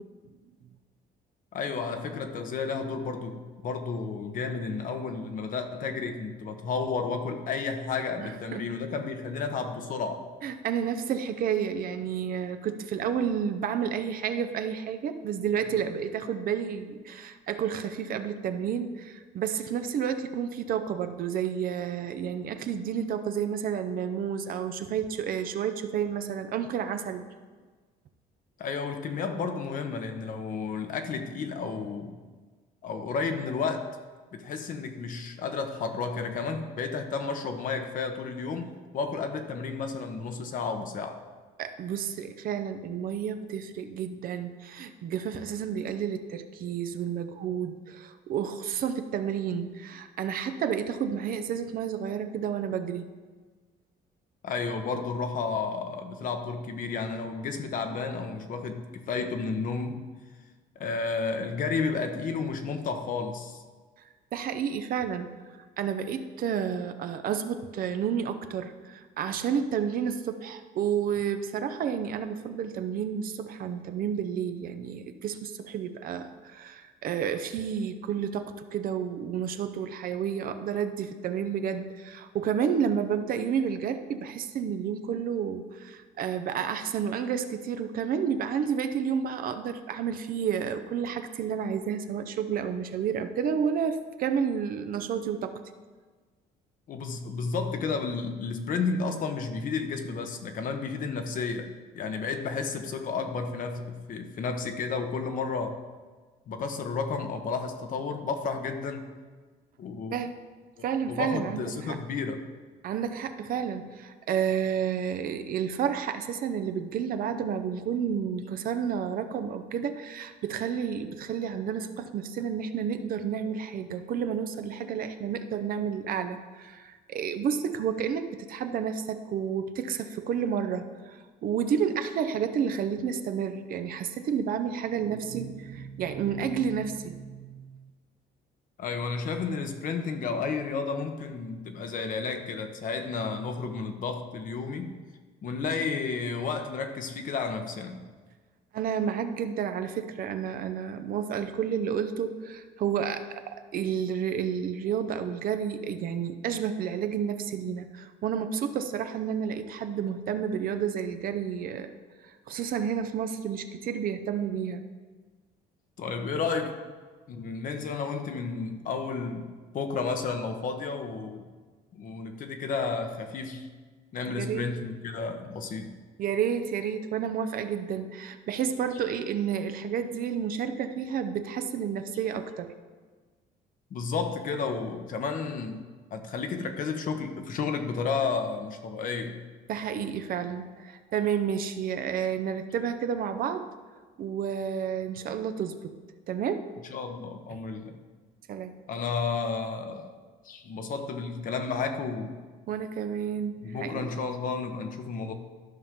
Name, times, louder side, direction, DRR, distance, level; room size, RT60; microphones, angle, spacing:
voice 1, 1.5-10.2 28.6-32.2 32.8-34.0 34.3-41.2 54.4-60.1 60.8-63.6 96.9-105.8 106.5-109.1 109.8-110.1 110.8-112.4 138.8-144.9 145.4-148.1 166.0-166.8 167.3-171.5 171.9-173.7 174.1-176.0 183.9-185.8 186.1-189.4 196.9-198.0 198.9-200.1 200.4-202.4 203.6-205.3, left 5 dB, 55° left, 6 dB, 0.9 m, -32 dB
voice 2, 8.2-8.6 10.4-27.2 41.6-53.1 64.3-65.3 65.8-95.6 110.1-110.4 110.8-112.0 112.8-137.8 148.7-161.9 162.5-164.8 174.3-174.7 176.2-182.7 189.7-193.7 194.2-196.0 196.3-196.7 198.5-198.8 202.7-204.1, right 8 dB, 60° right, 9 dB, 0.7 m, -31 dB
13.0 x 5.5 x 3.6 m, 1.4 s
cardioid pair, 110°, 17 cm